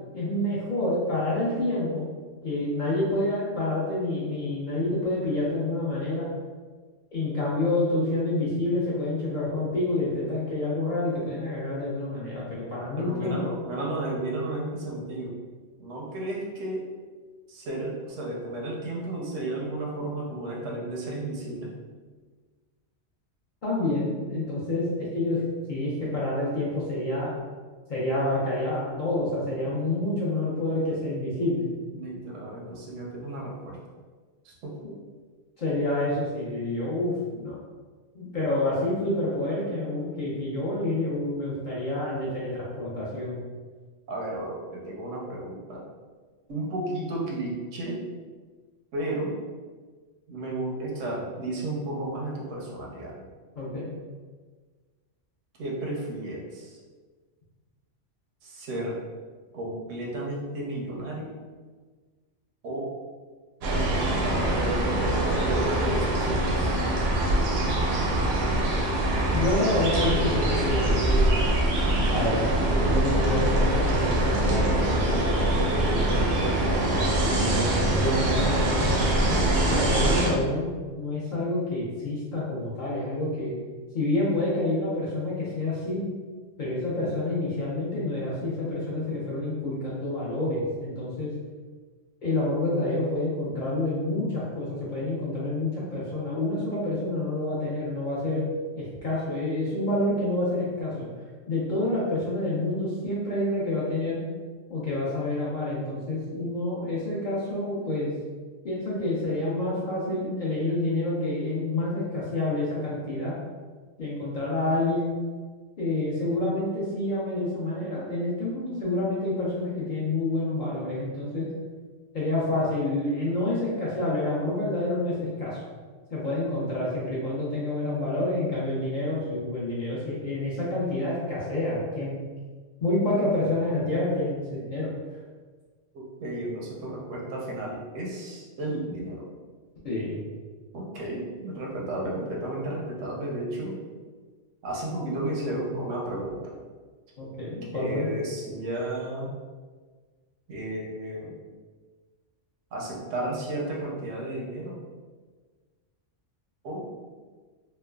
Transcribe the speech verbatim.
es mejor parar el tiempo, que nadie puede pararte ni, ni nadie te puede pillar de alguna manera. En cambio, tú siendo invisible, se pueden chocar contigo y detectan que hay algo raro y te pueden agarrar de alguna manera. Pero parando el Pero tiempo, míralo, míralo en, míralo en este sentido. ¿No crees que ser, o sea, detener el tiempo sería alguna forma como de, estar, de ser invisible? también, entonces, es que yo, sí, es que parar el tiempo sería, sería, abarcaría todo, o sea, sería un mucho mejor poder que ser invisible. Literal, entonces ya tienes la respuesta. Sería eso, sí, y yo, uff, no. Pero así superpoder que, uh, que, que yo elegiría, uh, me gustaría el de teletransportación. A ver, bro, te tengo una pregunta. Un poquito cliché, pero me gusta, dice un poco más de tu personalidad. Ok. ¿Qué prefieres? ¿Ser completamente millonario o nunca tener poder de redes sociales? Yo, a ver, la teletransportación no es algo que exista como tal, es algo que, si bien puede que haya una persona que sea así, pero esa persona inicialmente no era así, esa persona se le fueron inculcando valores. Entonces, el amor verdadero puede encontrarlo en muchas cosas, se pueden encontrar en muchas personas. Una sola persona no lo va a tener, no va a ser escaso, e- es un valor que no va a ser escaso. De todas las personas del mundo, siempre hay una que va a tener o que va a saber amar. Entonces, uno, ese caso, pues, pienso que sería más fácil elegir el dinero, que es más escaseable esa cantidad, que encontrar a alguien que seguramente sí ame de esa manera. En este mundo seguramente hay personas que tienen muy buenos valores, entonces sería fácil. Eh, No es escaseable, el amor verdadero no es escaso. Se puede encontrar siempre y cuando tenga buenos valores. En cambio, el dinero, sí, uh, el dinero sí, en esa cantidad escasea. Quien, muy pocas personas en la Tierra tienen ese dinero. Ok, entonces tu respuesta final es el dinero. Sí. Ok, respetable, completamente respetable. De hecho, hace poquito me hicieron una pregunta Ok, ¿cuál que fue? decía eh, aceptar cierta cantidad de dinero o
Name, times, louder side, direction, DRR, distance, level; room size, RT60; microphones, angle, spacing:
voice 1, 0.1-2.1 2.4-6.3 7.1-13.4 23.6-25.4 25.7-27.3 27.9-31.6 34.8-34.9 35.6-37.6 38.1-43.4 53.6-53.9 69.3-71.1 72.1-72.5 72.9-76.5 77.2-83.5 83.9-86.0 86.6-91.3 92.2-98.4 98.8-101.1 101.5-104.2 104.7-108.1 108.6-113.3 114.0-115.2 115.8-121.5 122.1-125.6 126.1-132.1 132.8-134.9 139.8-140.2 147.2-148.1, left 2 dB, 55° left, -7 dB, 0.6 m, -28 dB
voice 2, 13.0-15.4 15.8-16.9 17.5-21.7 31.9-33.8 34.4-34.7 44.1-45.8 46.5-48.0 48.9-49.4 50.3-53.2 55.6-56.8 58.4-58.9 59.5-61.4 62.6-62.9 63.8-66.9 72.1-72.4 135.9-139.3 140.7-143.8 144.6-146.5 147.7-149.3 150.5-151.4 152.7-154.8 156.6-156.9, right 1 dB, 80° right, -2 dB, 1.0 m, -33 dB
sound 1, 63.6-80.3, right 1 dB, 65° right, 0.7 m, -24 dB
3.0 x 2.0 x 2.2 m, 1.4 s
omnidirectional pair, 1.3 m